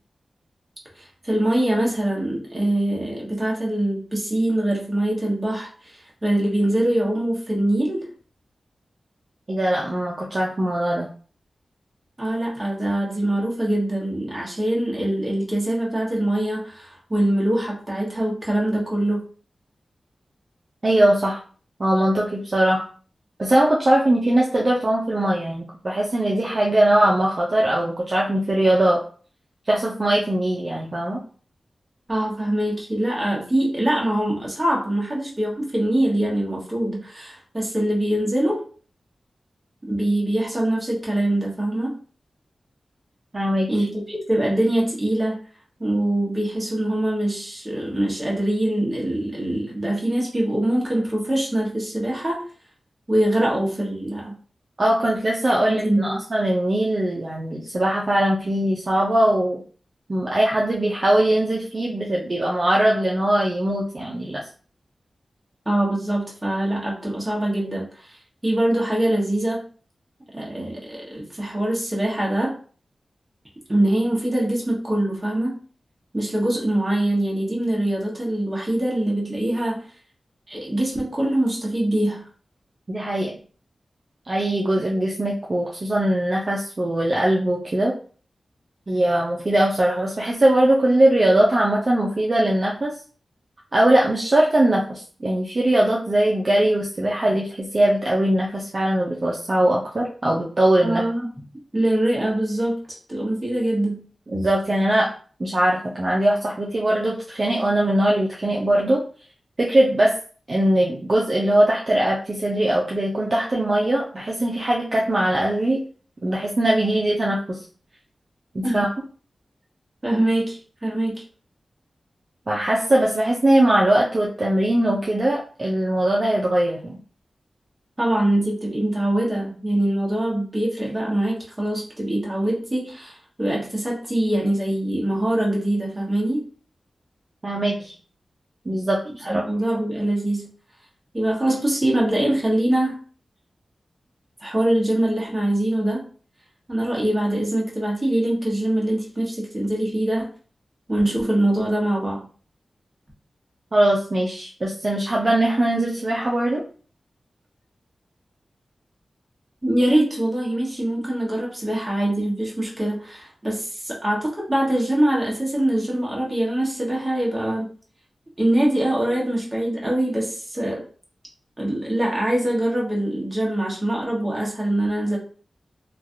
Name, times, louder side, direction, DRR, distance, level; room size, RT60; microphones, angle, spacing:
voice 1, 1.0-8.1 12.2-19.2 32.1-38.6 39.9-42.0 43.7-45.4 45.8-52.4 53.1-54.3 55.6-56.2 65.6-68.2 68.4-69.6 70.3-72.6 73.7-75.5 76.1-79.9 80.5-82.2 100.8-101.3 101.7-102.8 103.1-104.0 118.6-118.8 120.0-121.2 128.0-136.5 139.2-140.5 141.1-143.0 144.4-146.1 146.7-150.3 150.9-152.3 159.6-167.7 168.4-170.8 171.6-175.2, right 1 dB, 25° right, -3 dB, 1.2 m, -23 dB
voice 2, 9.5-11.1 20.8-21.4 21.8-22.8 23.4-29.0 29.7-31.2 43.3-43.7 54.8-59.6 60.1-64.4 82.9-83.4 84.3-87.9 88.9-92.9 93.7-101.0 104.3-105.1 105.4-109.0 109.6-110.1 110.5-115.8 116.2-117.6 118.5-118.9 122.5-127.0 137.4-137.9 138.7-139.0 139.3-139.5 153.7-156.6, right 1 dB, 45° right, -3 dB, 0.5 m, -21 dB
3.0 x 2.4 x 2.6 m, 0.41 s
wide cardioid pair, 65°, 0 cm